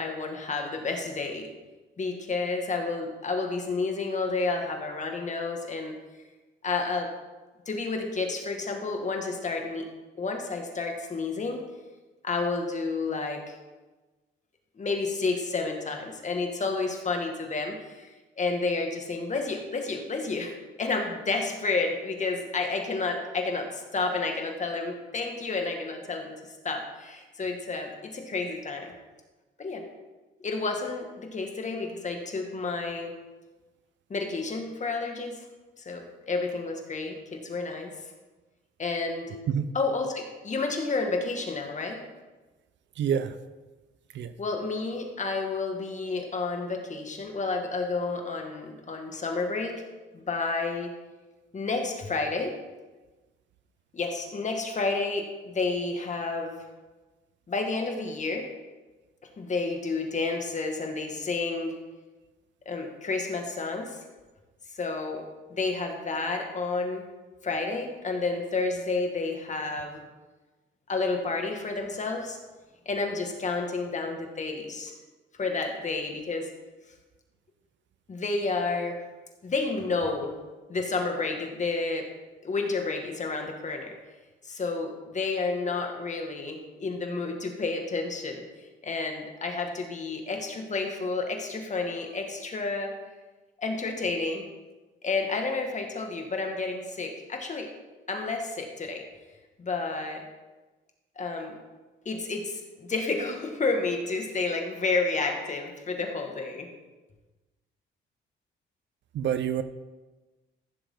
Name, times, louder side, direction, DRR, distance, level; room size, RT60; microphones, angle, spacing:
voice 1, 0.0-1.5 2.0-6.0 6.6-7.1 7.7-9.8 10.2-11.6 12.2-13.6 14.8-18.1 18.4-28.9 29.6-29.8 30.4-33.1 34.1-35.4 35.8-37.9 38.8-39.4 39.7-42.0 44.4-49.8 50.1-50.9 51.5-52.5 53.9-56.6 57.5-58.5 59.4-61.8 62.7-64.0 64.7-65.2 65.5-67.1 67.4-70.0 70.9-72.4 72.9-75.0 75.4-76.4 78.1-79.0 79.4-80.3 80.7-82.1 82.4-83.9 84.4-88.4 88.8-92.9 93.6-94.5 95.0-97.7 98.1-99.0 99.6-100.2 101.2-101.6 102.1-106.7, left 3 dB, 35° left, 3 dB, 2.0 m, -30 dB
voice 2, 43.0-43.4 44.1-44.3 109.1-109.6, right 8 dB, 65° right, 13 dB, 0.6 m, -27 dB
15.0 x 7.0 x 3.9 m, 1.2 s
cardioid pair, 90°, 20 cm